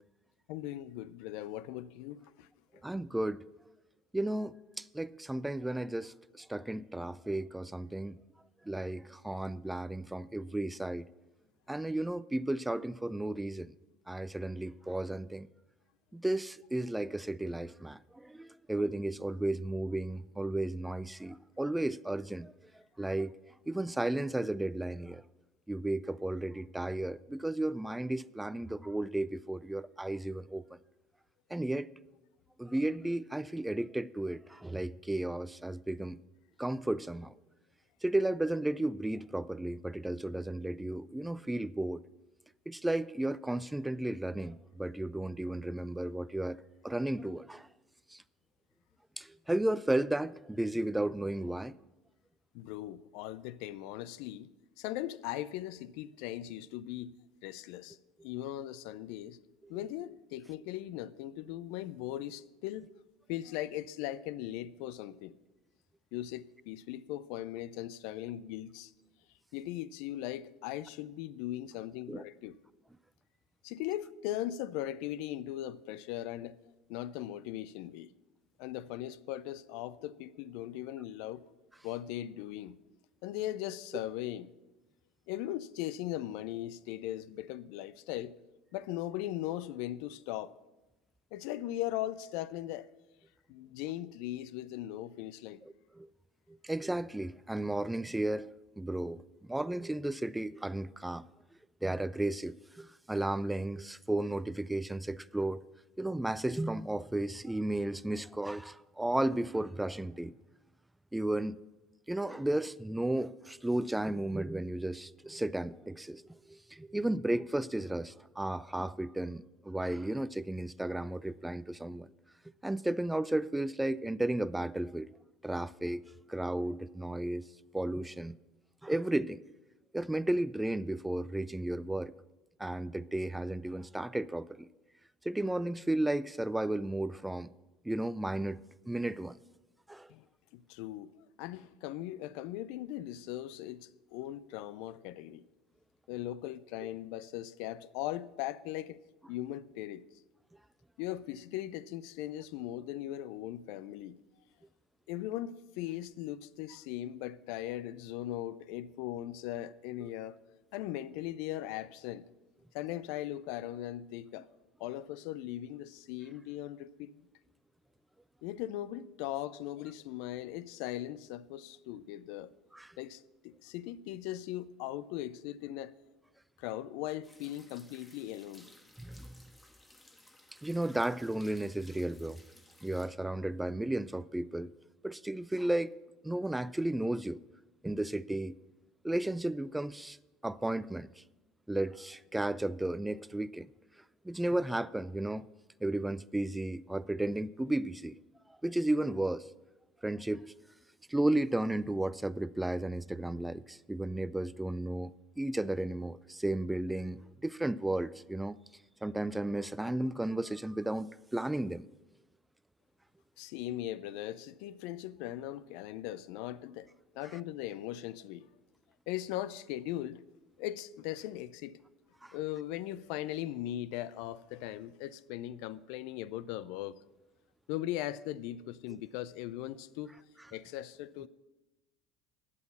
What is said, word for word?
I'm doing good, brother. What about you? I'm good. You know, like sometimes when I just stuck in traffic or something, like horn blaring from every side, and you know, people shouting for no reason, I suddenly pause and think, this is like a city life, man. Everything is always moving, always noisy, always urgent. Like even silence has a deadline here. You wake up already tired because your mind is planning the whole day before your eyes even open. And yet, weirdly, I feel addicted to it, like chaos has become comfort somehow. City life doesn't let you breathe properly, but it also doesn't let you, you know, feel bored. It's like you're constantly running, but you don't even remember what you are running towards. Have you ever felt that busy without knowing why? Bro, all the time. Honestly, sometimes I feel the city trains used to be restless. Even on the Sundays, when they are technically nothing to do, my body still feels like it's like a late for something. You sit peacefully for five minutes and struggling guilts. Guilty hits you like I should be doing something productive. City life turns the productivity into the pressure and not the motivation way. And the funniest part is half the people don't even love what they're doing. And they are just surveying. Everyone's chasing the money, status, better lifestyle, but nobody knows when to stop. It's like we are all stuck in the giant race with no finish line. Exactly. And mornings here, bro. Mornings in the city aren't calm. They are aggressive. Alarm links, phone notifications explode. You know, message from office, emails, missed calls, all before brushing teeth. Even, you know, there's no slow chai movement when you just sit and exist. Even breakfast is rushed, uh, half eaten while, you know, checking Instagram or replying to someone. And stepping outside feels like entering a battlefield. Traffic, crowd, noise, pollution, everything. You're mentally drained before reaching your work, and the day hasn't even started properly. City mornings feel like survival mode from, you know, minute, minute one. True. And commu- uh, commuting they deserves its own trauma category. The local train, buses, cabs, all packed like human terrorists. You are physically touching strangers more than your own family. Everyone face looks the same but tired, zone out, headphones uh, in ear, and mentally they are absent. Sometimes I look around and think uh, all of us are living the same day on repeat. Yet nobody talks, nobody smiles. It's silence suffers together. Like st- city teaches you how to exit in a crowd while feeling completely alone. You know that loneliness is real, bro. You are surrounded by millions of people, but still feel like no one actually knows you. In the city, relationship becomes appointments. Let's catch up the next weekend, which never happened. You know, everyone's busy or pretending to be busy, which is even worse. Friendships slowly turn into WhatsApp replies and Instagram likes. Even neighbors don't know each other anymore. Same building, different worlds, you know. Sometimes I miss random conversation without planning them. Same here, brother. City friendship run on calendars, not the not into the emotions way. It's not scheduled. It doesn't exit. Uh, when you finally meet uh, half the time, it's spending complaining about the work. Nobody asks the deep question because everyone's too exhausted to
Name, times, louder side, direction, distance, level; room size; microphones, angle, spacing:
voice 1, 0.5-2.5 52.5-54.5 54.8-57.1 57.4-58.0 58.2-59.4 59.7-62.9 63.3-65.4 66.1-68.9 69.5-72.6 73.6-76.6 76.9-78.1 78.6-81.4 81.8-82.8 83.2-84.5 85.3-88.3 88.7-90.5 91.3-92.9 93.5-95.6 140.1-140.2 140.5-145.4 146.1-149.0 149.3-150.1 151.0-154.2 155.1-160.4 160.7-162.3 162.7-164.5 164.8-167.1 168.4-172.5 173.0-175.9 176.6-178.7 213.4-216.9 217.2-218.5 219.1-220.2 220.6-221.8 222.3-227.0 227.7-230.1 230.5-231.3, left 13 dB, 70° left, 0.4 m, -39 dB
voice 2, 2.8-3.4 4.1-8.2 8.7-11.1 11.7-13.7 14.1-15.5 16.1-22.5 23.0-23.3 23.7-25.2 25.7-30.6 31.5-31.9 32.6-36.2 36.6-37.3 38.0-42.0 42.7-47.7 48.1-48.2 49.2-51.7 72.1-72.2 96.0-96.1 96.6-98.5 98.8-101.3 101.8-105.6 106.0-110.3 111.1-111.6 112.1-116.2 116.5-122.1 122.6-125.1 125.4-126.0 126.3-127.5 127.7-128.4 128.8-129.4 129.9-132.1 132.6-134.7 135.3-137.5 137.9-139.3 139.9-140.1 172.7-172.9 179.0-179.3 180.6-182.4 182.8-184.7 185.0-185.9 186.2-187.4 187.8-188.6 189.0-190.2 190.4-191.1 191.7-193.7 194.2-195.4 195.8-198.2 198.6-199.5 200.0-200.4 201.1-208.6 209.0-211.8 222.2-222.4, right 1 dB, 5° right, 0.4 m, -34 dB
sound 1, 177.2-183.1, left 1 dB, 15° left, 1.6 m, -59 dB
9.9 x 8.0 x 7.2 m
hypercardioid pair, 85°, 0 cm